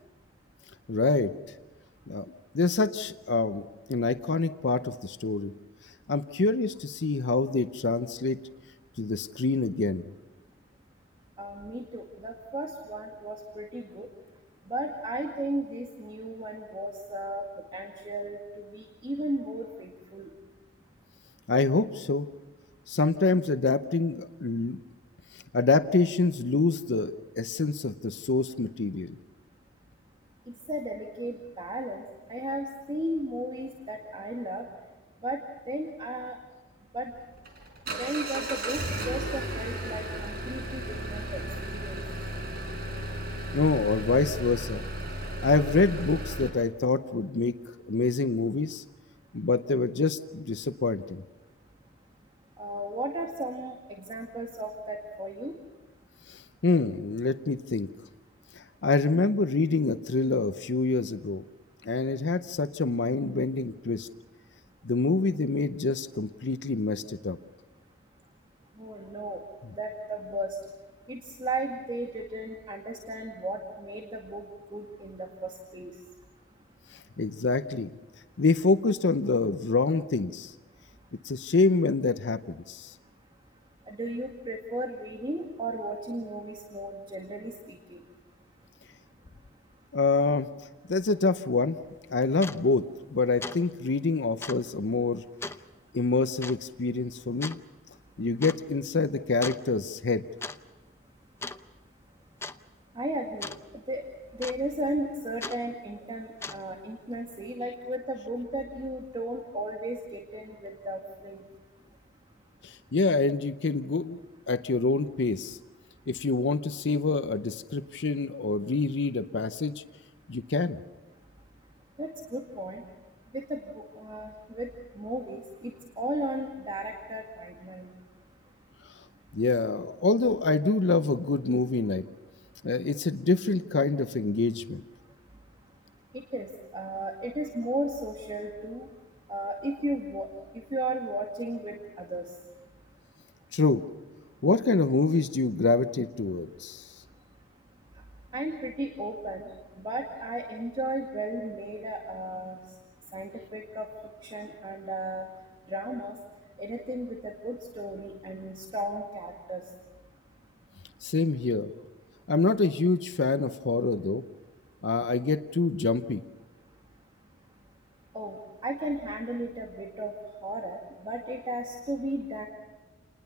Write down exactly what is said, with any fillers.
Right. Now, they're such um, an iconic part of the story. I'm curious to see how they translate to the screen again. Uh, me too. The first one was pretty good, but I think this new one was uh, potential to be even more faithful. I hope so. Sometimes adapting adaptations lose the essence of the source material. It's a delicate balance. I have seen movies that I love, but then uh, but then that the book just felt like completely different experience. No, or vice versa. I've read books that I thought would make amazing movies, but they were just disappointing. Uh, what are some examples of that for you? Hmm, let me think. I remember reading a thriller a few years ago, and it had such a mind bending twist. The movie they made just completely messed it up. Oh no, that the worst. It's like they didn't understand what made the book good in the first place. Exactly. They focused on the wrong things. It's a shame when that happens. Do you prefer reading or watching movies more, generally speaking? Uh, that's a tough one. I love both, but I think reading offers a more immersive experience for me. You get inside the character's head. I agree. There, there is a certain intim- uh, intimacy, like with a book that you don't always get in with the film. Yeah, and you can go at your own pace. If you want to savor a description or reread a passage, you can. That's good point. With the book, uh, with movies, it's all on director timeline. Yeah, although I do love a good movie night, uh, it's a different kind of engagement. It is. Uh, it is more social too. Uh, if you wa- if you are watching with others. True. What kind of movies do you gravitate towards? I'm pretty open, but I enjoy well-made uh, scientific uh, fiction and uh, dramas. Anything with a good story and strong characters. Same here. I'm not a huge fan of horror though. Uh, I get too jumpy. Oh, I can handle it a bit of horror, but it has to be done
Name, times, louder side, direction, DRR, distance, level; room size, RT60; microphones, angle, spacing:
voice 1, 0.9-1.3 2.1-2.2 2.5-5.5 6.1-8.4 9.0-10.1 21.5-22.3 22.9-24.8 25.3-29.2 43.5-44.8 45.4-47.5 47.9-48.8 49.3-51.2 56.3-57.9 58.5-61.4 61.8-64.1 64.8-67.4 76.9-77.9 78.4-80.5 81.2-82.9 89.9-90.5 90.9-91.8 92.1-95.2 95.9-97.6 98.2-100.2 112.6-114.2 114.5-115.6 116.1-119.8 120.3-120.8 129.3-132.0 132.6-134.8 143.5-143.8 144.4-146.9 161.0-161.7 162.3-164.2 164.8-166.2, left 3 dB, 70° left, 11 dB, 0.7 m, -26 dB
voice 2, 11.4-14.1 14.7-17.5 17.7-20.3 30.5-32.0 32.3-34.7 35.2-35.4 35.7-36.4 36.9-37.1 38.0-42.0 52.6-55.5 68.8-69.4 69.7-70.6 71.1-74.4 74.7-75.9 83.9-88.0 103.0-104.0 104.4-111.5 122.0-122.8 123.3-124.7 124.9-127.9 136.1-138.9 139.3-140.3 140.7-142.3 148.3-149.4 149.8-152.6 153.1-153.9 154.2-155.3 155.7-156.1 156.6-159.6 168.1-170.1 170.4-172.5, right 1 dB, 25° right, 3 dB, 1.9 m, -35 dB
Engine, 37.0-46.5, right 1 dB, 55° right, 5.2 m, -35 dB
sound 1, 91.9-92.0 92.3-92.6 93.0-93.1 93.4-93.6 93.9-94.0 94.4-94.6 95.4-95.6 96.4-96.6 97.4-97.6 98.4-98.6 99.4-99.7 100.2-100.6 100.8-101.1 101.4-101.9 102.4-102.6 103.4-103.6 104.4-104.8 105.4-105.6 106.2-106.8, left 3 dB, 15° left, 0.7 m, -37 dB
29.0 x 20.0 x 7.0 m, 1.2 s
head